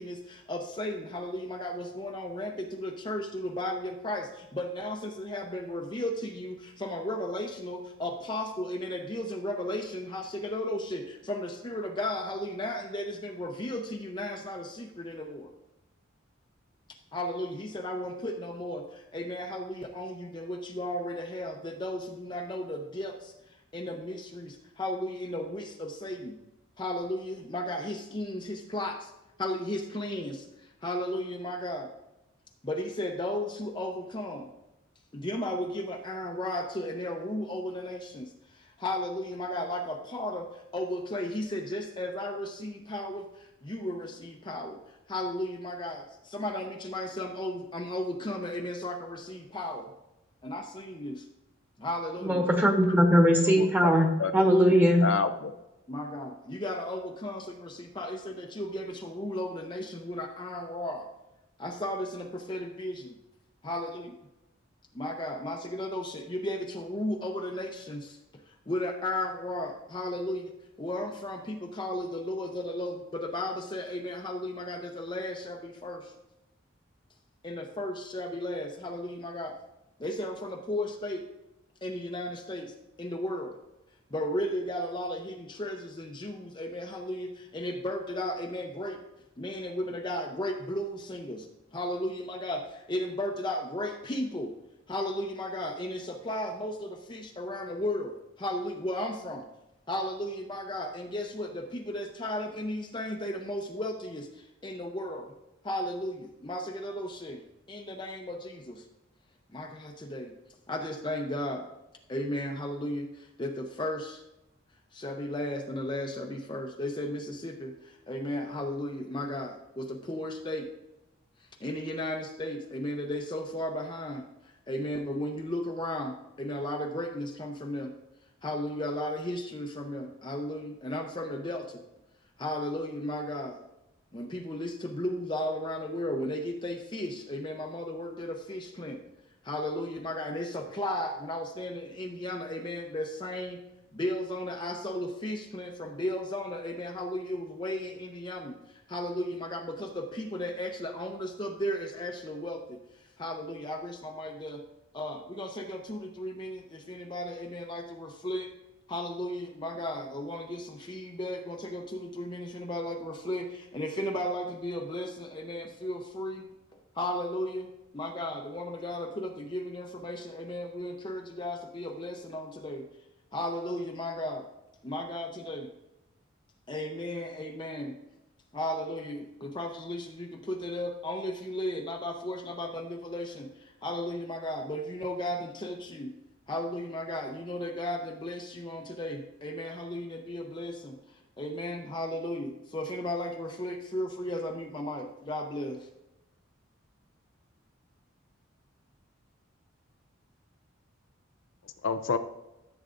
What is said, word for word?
of Satan. Hallelujah, my God, what's going on rampant through the church, through the body of Christ. But now, since it has been revealed to you from a revelational apostle, and then it deals in revelation, from the Spirit of God, hallelujah, now that it's been revealed to you, now it's not a secret anymore. Hallelujah. He said, I won't put no more, amen, hallelujah, on you than what you already have, that those who do not know the depths and the mysteries, hallelujah, and the wits of Satan. Hallelujah, my God, his schemes, his plots, hallelujah, his plans, hallelujah, my God. But he said, those who overcome, them I will give an iron rod to, and they'll rule over the nations. Hallelujah, my God, like a potter over clay. He said, just as I receive power, you will receive power. Hallelujah, my God. Somebody don't meet you might say, I'm, over, I'm overcoming, amen, so I can receive power. And I seen this. Hallelujah. I'm overcoming, so I can receive power. Hallelujah. My God, you got to overcome so you can receive power. It said that you'll be able to rule over the nations with an iron rod. I saw this in a prophetic vision. Hallelujah. My God, my second of those shit. You'll be able to rule over the nations with an iron rod. Hallelujah. Where I'm from, people call it the lords of the low. But the Bible said, amen, hallelujah, my God, that the last shall be first, and the first shall be last. Hallelujah, my God. They say I'm from the poorest state in the United States, in the world. But really got a lot of hidden treasures and jewels, amen, hallelujah. And it birthed it out, amen, great men and women of God, great blues singers, hallelujah, my God. It birthed it out great people, hallelujah, my God. And it supplies most of the fish around the world, hallelujah, where I'm from. Hallelujah, my God. And guess what? The people that's tied up in these things, they the most wealthiest in the world. Hallelujah. My second of those shit. In the name of Jesus. My God, today, I just thank God. Amen. Hallelujah. That the first shall be last and the last shall be first. They said Mississippi, amen. Hallelujah. My God, was the poorest state in the United States. Amen. That they so far behind. Amen. But when you look around, amen, a lot of greatness comes from them. Hallelujah. A lot of history from them. Hallelujah. And I'm from the Delta. Hallelujah, my God. When people listen to blues all around the world, when they get their fish, amen, my mother worked at a fish plant. Hallelujah, my God. And they supplied, when I was standing in Indiana, amen, that same Belzona, I sold a fish plant from Belzona, amen, hallelujah. It was way in Indiana. Hallelujah, my God. Because the people that actually own the stuff there is actually wealthy. Hallelujah. I rest my mic there. Uh, we're going to take up two to three minutes. If anybody, amen, like to reflect, hallelujah, my God, I want to get some feedback. We're going to take up two to three minutes if anybody like to reflect. And if anybody like to be a blessing, amen, feel free. Hallelujah, my God. The woman of God that put up the giving information, amen, we encourage you guys to be a blessing on today. Hallelujah, my God. My God today. Amen, amen. Hallelujah. The Prophet Alicia, you can put that up only if you led, not by force, not by manipulation. Hallelujah, my God. But if you know God can touch you, hallelujah, my God, you know that God can bless you on today. Amen. Hallelujah, and be a blessing. Amen. Hallelujah. So if anybody like to reflect, feel free as I mute my mic. God bless. I'm from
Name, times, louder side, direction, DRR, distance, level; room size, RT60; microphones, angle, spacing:
voice 1, 0.0-15.5 17.1-23.3 23.7-26.4 26.8-29.1 29.4-31.9 32.6-34.5 35.1-44.8 45.1-49.9 50.4-51.3 51.8-52.5 52.9-53.0 55.9-61.1 61.6-63.2 63.6-64.2 64.9-68.2 68.5-70.5 70.8-76.1 77.4-79.5 80.0-81.2 81.8-83.5 84.1-89.0 89.4-91.5 91.7-94.5 94.9-99.5 99.9-105.3 105.6-108.8 109.5-110.3 110.7-111.6 112.1-114.2 114.9-120.7 121.6-127.9 128.4-131.8 132.4-133.6 134.1-139.0 139.4-143.6 143.9-154.6 154.9-158.5 158.9-166.5 166.9-172.8 173.3-174.4 174.8-175.7 176.7-177.9 178.5-186.1 186.5-191.0 191.4-195.8, left 1 dB, 25° left, 2 dB, 0.7 m, -35 dB
voice 2, 52.2-55.1, equal, 10° right, 0 dB, 1.4 m, -21 dB
voice 3, 54.2-55.5 201.8-202.2, left 5 dB, 80° left, 9 dB, 0.5 m, -29 dB
14.0 x 7.9 x 2.6 m, 0.95 s
head